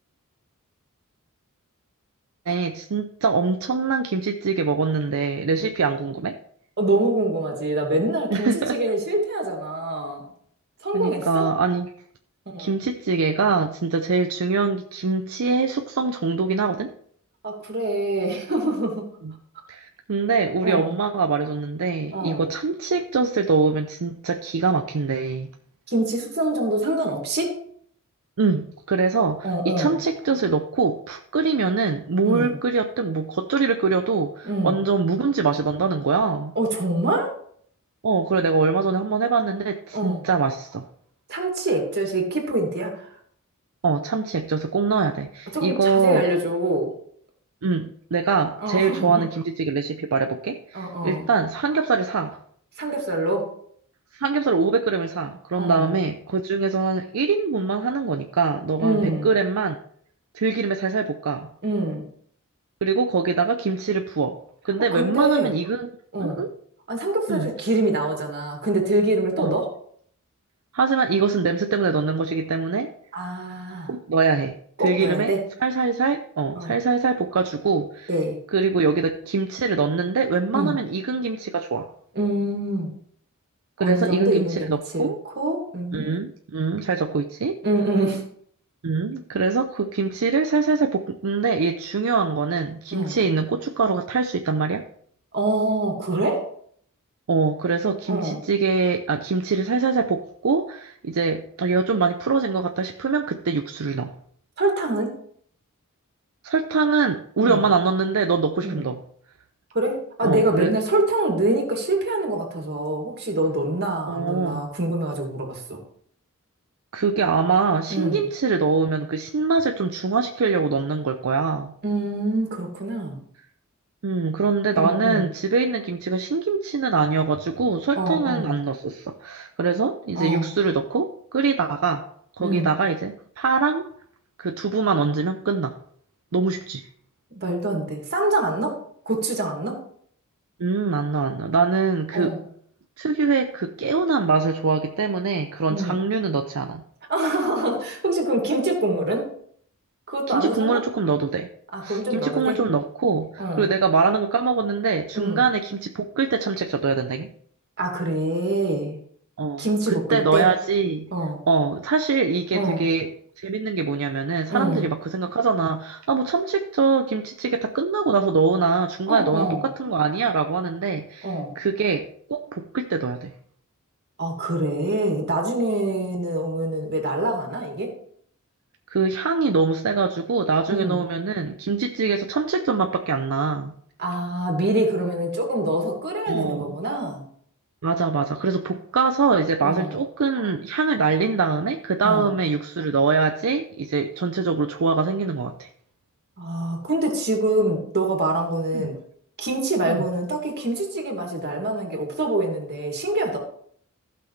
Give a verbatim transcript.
네, 진짜 엄청난 김치찌개 먹었는데 레시피 안 궁금해? 어, 너무 궁금하지. 나 맨날 김치찌개는 실패하잖아. 그러니까 성공했어? 아니 응. 김치찌개가 진짜 제일 중요한 게 김치의 숙성 정도긴 하거든? 아, 그래. 근데 우리 어, 엄마가 말해줬는데 이거 어. 참치 액젓을 넣으면 진짜 기가 막힌대. 김치 숙성 정도 상관없이? 응. 그래서 어, 이 어. 참치 액젓을 넣고 푹 끓이면은 뭘 응, 끓였든 뭐 겉절이를 끓여도 응. 완전 묵은지 맛이 난다는 거야. 어, 정말? 어, 그래 내가 얼마 전에 한번 해봤는데 어. 진짜 맛있어. 참치 액젓이 키포인트야? 어, 참치 액젓을 꼭 넣어야 돼. 조금 자세히 이거 알려줘. 음, 내가 제일 좋아하는 어, 김치찌개 레시피 말해볼게. 어, 어. 일단 삼겹살을 사. 삼겹살로? 삼겹살 오백 그램을 사. 그런 어. 다음에 그 중에서 한 일 인분만 하는 거니까 너가 한 백 응, 그램만 들기름에 살살 볶아. 응. 그리고 거기다가 김치를 부어. 어, 근데 웬만하면 근데, 익은, 응? 응? 어. 아니, 삼겹살에서 응. 기름이 나오잖아. 근데 들기름을 또 어. 넣어? 하지만 이것은 냄새 때문에 넣는 것이기 때문에 아, 꼭 넣어야 해. 꼭 넣어야 들기름에 돼? 살살살, 어, 어, 살살살 볶아주고, 네. 그리고 여기다 김치를 넣는데 웬만하면 음, 익은 김치가 좋아. 음, 어느 그래서 익은 정도 익은 김치를 김치 넣고, 넣고, 음, 음, 음, 잘 적고 있지? 음, 음, 음, 그래서 그 김치를 살살살 볶는데 이게 중요한 거는 김치에 음. 있는 고춧가루가 탈 수 있단 말이야. 어, 그래? 어, 그래서 어, 김치찌개, 아, 김치를 살살살 볶고, 이제 아, 얘가 좀 많이 풀어진 것 같다 싶으면 그때 육수를 넣어. 설탕은? 설탕은 우리 엄마는 안 음, 넣었는데 너 넣고 싶으면 음. 넣어. 그래? 아, 어, 내가 맨날 그래. 설탕을 넣으니까 실패하는 것 같아서 혹시 너 넣나 안 어, 넣나 궁금해가지고 물어봤어. 그게 아마 음, 신김치를 넣으면 그 신맛을 좀 중화시키려고 넣는 걸 거야. 음, 그렇구나. 음, 그런데 음, 나는 음, 집에 있는 김치가 신김치는 아니어가지고 어, 설탕은 안 어, 넣었었어. 그래서 이제 어, 육수를 넣고 끓이다가 음. 거기다가 이제 파랑 그 두부만 얹으면 끝나. 너무 쉽지? 말도 안 돼. 쌈장 안 넣어? 고추장 안 넣어? 음, 안 넣어, 안 넣어. 나는 그 어. 특유의 그 개운한 맛을 좋아하기 때문에 그런 음. 장류는 넣지 않아. 혹시 그럼 김치 국물은? 그것도 안 김치 국물은 넣잖아? 조금 넣어도 돼. 아, 그럼 좀 김치 넣어도 국물 좀 돼? 넣고, 그리고 어. 내가 말하는 거 까먹었는데, 중간에 음. 김치 볶을 때 참치액젓 넣어야 된다. 아, 그래. 어, 김치 그때 볶을 때? 넣어야지. 어. 어, 사실 이게 어. 되게 재밌는 게 뭐냐면은, 사람들이 막 음. 그 생각하잖아. 아, 뭐 참치액젓 김치찌개 다 끝나고 나서 넣으나, 어, 중간에 넣으나 어. 똑같은 거 아니야? 라고 하는데, 어. 그게 꼭 볶을 때 넣어야 돼. 아, 그래. 나중에는 오면은 왜 날라가나, 이게? 그 향이 너무 세가지고, 나중에 음. 넣으면은, 김치찌개에서 참치액젓 맛밖에 안 나. 아, 미리 그러면은 조금 넣어서 끓여야 되는 어. 거구나. 맞아, 맞아. 그래서 볶아서 이제 맛을 어. 조금 향을 날린 다음에 그 다음에 어. 육수를 넣어야지 이제 전체적으로 조화가 생기는 것 같아. 아, 근데 지금 너가 말한 응, 거는 김치 응. 말고는 딱히 김치찌개 맛이 날 만한 게 없어 보이는데 신기하다.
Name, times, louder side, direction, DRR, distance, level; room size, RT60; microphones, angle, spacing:
voice 1, 2.5-6.4 8.3-8.8 10.9-11.9 12.6-16.9 19.2-19.3 19.7-25.5 28.4-36.5 38.0-40.9 43.8-46.2 47.6-52.4 54.1-59.8 60.3-61.5 62.8-64.4 64.6-65.8 66.2-66.5 67.3-67.5 69.4-69.6 70.7-72.9 73.9-74.6 74.8-75.3 75.6-78.1 78.5-81.9 83.8-85.2 85.9-87.6 88.8-94.8 97.3-104.1 106.4-109.0 110.2-110.7 114.1-114.6 116.9-121.7 124.0-131.1 131.3-132.1 132.4-133.9 134.4-135.8 136.3-136.8 140.6-142.3 143.0-146.8 150.3-151.5 151.8-157.3 159.4-161.1 161.5-163.1 163.4-173.3 178.9-183.7 186.3-186.7 187.8-195.7 198.7-198.9 199.9-200.1, right 4 dB, 70° right, 6 dB, 0.5 m, -23 dB
voice 2, 6.8-10.3 10.8-11.5 12.5-12.7 17.4-19.1 20.6-20.9 22.1-22.5 25.9-27.6 29.4-30.0 32.2-32.6 34.4-34.8 36.6-37.3 39.9-40.2 41.3-43.1 45.5-46.9 48.6-49.2 50.7-51.3 52.8-53.5 55.5-55.9 58.8-59.3 61.6-62.0 64.9-65.5 66.1-66.4 66.9-69.7 73.1-73.9 74.8-75.4 76.6-76.7 78.1-78.4 80.5-80.7 82.1-82.9 83.8-86.1 87.6-88.2 92.9-93.2 95.3-96.4 98.1-98.4 104.6-105.2 107.4-107.6 108.6-108.8 109.7-115.8 117.9-118.2 121.8-123.2 124.7-125.3 128.0-128.5 130.1-130.5 132.4-132.7 137.3-138.8 139.1-139.8 142.1-142.4 145.7-146.0 147.1-149.3 150.1-150.8 151.7-152.6 153.4-153.7 155.1-155.4 157.8-159.0 159.6-160.5 161.1-161.4 162.5-162.9 164.5-164.9 169.1-169.6 171.2-171.5 174.2-177.9 180.7-181.0 184.0-187.2 189.6-189.9 192.0-192.3 196.4-199.0 199.4-203.4, right 2 dB, 50° right, 1 dB, 2.3 m, -25 dB
15.0 x 6.0 x 3.2 m, 0.62 s
head